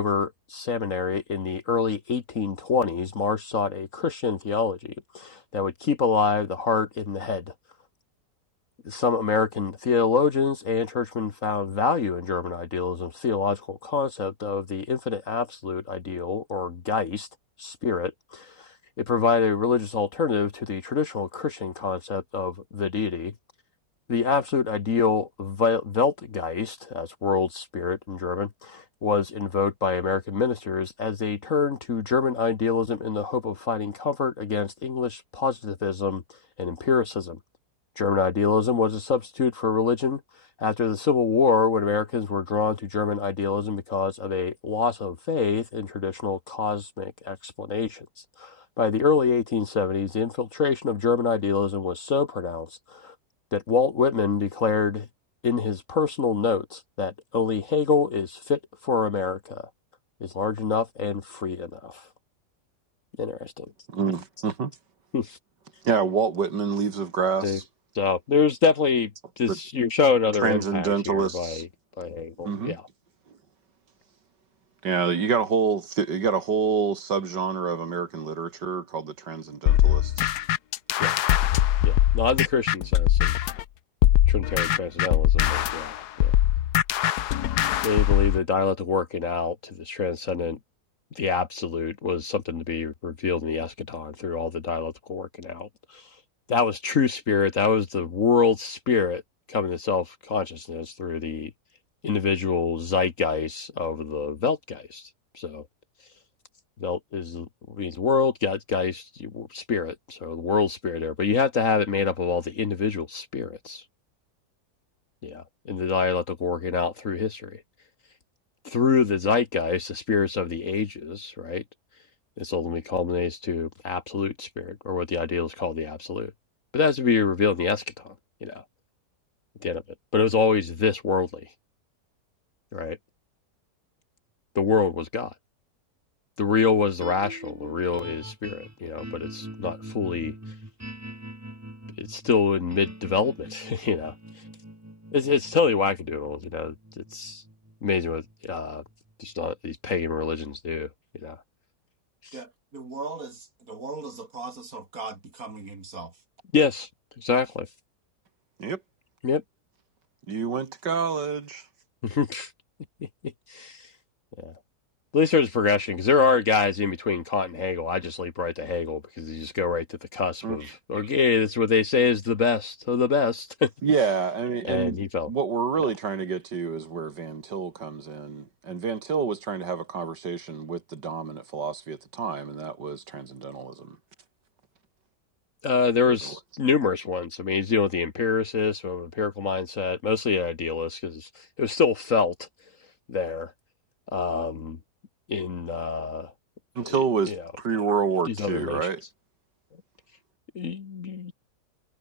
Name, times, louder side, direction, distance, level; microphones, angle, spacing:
voice 1, 0.0-7.4 8.9-17.3 17.6-18.7 19.0-23.3 24.1-36.2 36.6-37.4 38.0-40.2 40.6-48.1 48.4-53.1 53.5-55.1 55.4-59.6 60.2-62.1 63.2-63.7 65.1-65.4 67.4-67.6 68.0-69.1 69.4-71.7 72.0-72.9 81.0-81.1 81.8-83.3 84.3-86.3 87.8-90.6 91.2-96.0 96.5-99.2 99.5-101.5 102.0-105.1 105.3-105.6 106.8-113.8 115.2-117.6 118.7-121.6 122.4-126.3 126.7-128.1 128.4-128.6 129.6-129.8 130.1-131.5 132.7-133.0 134.6-135.3 136.4-140.4 142.0-144.1 145.1-147.4 147.8-148.8 149.2-150.9 151.2-151.4 152.2-152.4 156.5-156.9 157.2-157.7 159.2-159.4 162.0-162.5 163.5-163.9 164.4-164.5 165.1-174.3 174.6-175.3 185.6-192.5 193.1-193.5 194.1-194.8 195.3-196.3 196.8-197.4 198.3-198.9 200.6-201.3, left 5 dB, 50° left, 1.6 m, -26 dB
voice 2, 63.9-64.7 65.8-67.6 69.5-69.6 70.4-71.6 72.4-72.8 74.8-80.3 158.6-158.8 160.3-161.6 170.4-170.7 173.8-175.0 175.3-184.0 186.1-186.4 196.8-199.0, right 6 dB, 85° right, 3.0 m, -27 dB
sound 1, 79.7-83.6 84.0-88.4, left 12 dB, 75° left, 1.3 m, -21 dB
sound 2, 137.0-149.3, right 1 dB, 10° right, 2.8 m, -43 dB
voice 3, 152.3-156.2, right 3 dB, 55° right, 4.7 m, -38 dB
omnidirectional pair, 1.8 m